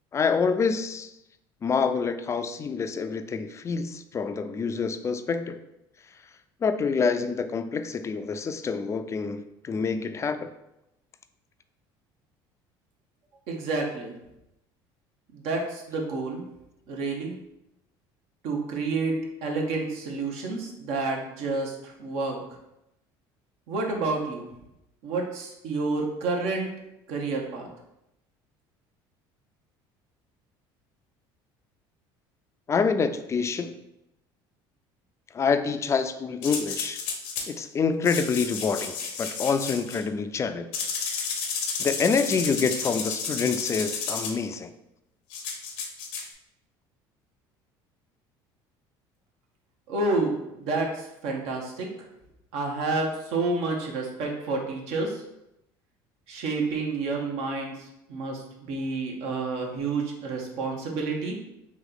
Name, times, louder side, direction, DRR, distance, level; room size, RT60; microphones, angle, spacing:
voice 1, 0.1-1.1 1.6-5.6 6.1-6.2 6.6-10.5 32.7-33.7 35.3-37.0 37.5-40.7 41.0-41.3 41.8-44.7, left 5 dB, 25° left, 9 dB, 0.3 m, -27 dB
voice 2, 13.5-14.1 15.3-16.4 16.9-17.4 18.4-22.4 23.7-24.4 25.0-26.7 27.1-27.7 49.9-51.9 52.5-55.2 56.3-61.4, right 3 dB, 70° right, 0 dB, 0.9 m, -29 dB
Small Bamboo Maraca, 36.4-37.5 38.0-40.0 40.7-44.4 45.3-46.3, left 5 dB, 75° left, 0.7 m, -32 dB
3.1 x 2.8 x 3.9 m, 0.86 s
supercardioid pair, 90°, 11 cm